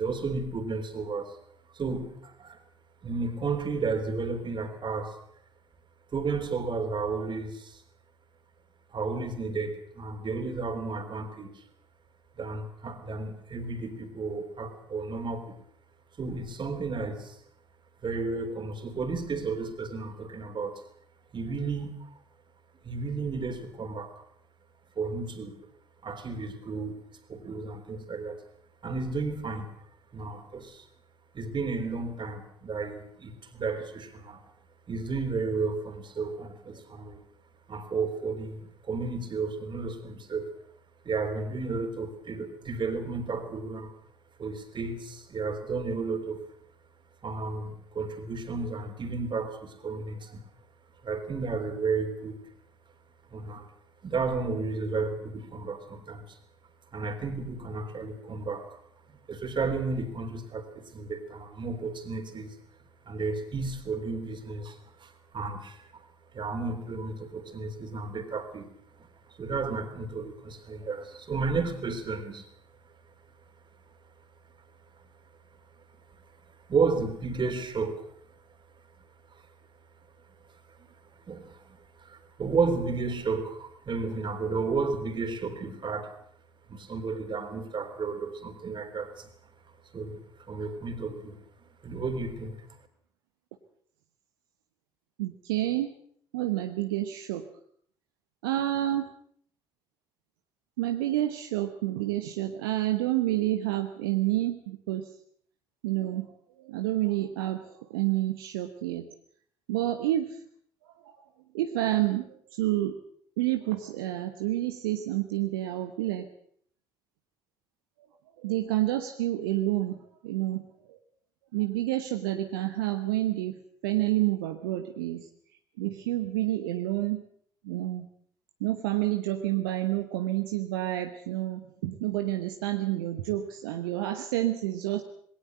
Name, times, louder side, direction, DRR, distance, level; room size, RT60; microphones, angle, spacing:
voice 1, 0.0-1.4 1.7-2.6 3.0-5.2 6.1-7.8 8.9-11.6 12.4-15.6 16.2-17.4 18.0-20.8 21.3-22.1 22.8-24.2 25.0-25.7 26.0-27.0 27.3-28.4 28.8-29.8 30.1-30.9 31.3-34.4 34.9-37.2 37.7-40.5 41.0-44.0 44.4-46.4 47.2-50.4 51.0-52.4 53.3-53.7 54.0-56.4 56.9-58.8 59.1-62.6 63.1-66.1 66.3-68.7 69.0-72.5 76.7-78.1 79.3-79.5 81.2-86.2 86.7-89.3 89.9-91.4 91.8-92.7, right 4 dB, 40° right, 7 dB, 3.7 m, -33 dB
voice 2, 95.2-95.9 96.3-97.4 98.4-99.1 100.8-105.1 105.8-106.3 106.6-109.1 109.7-110.4 111.0-111.2 111.5-113.0 113.4-116.3 118.4-120.0 120.2-121.0 121.5-123.6 123.8-125.2 125.8-127.2 127.6-128.1 128.6-135.0, right 15 dB, 75° right, 5 dB, 1.1 m, -29 dB
20.5 x 18.5 x 7.9 m, 0.62 s
figure-of-eight pair, 45°, 12 cm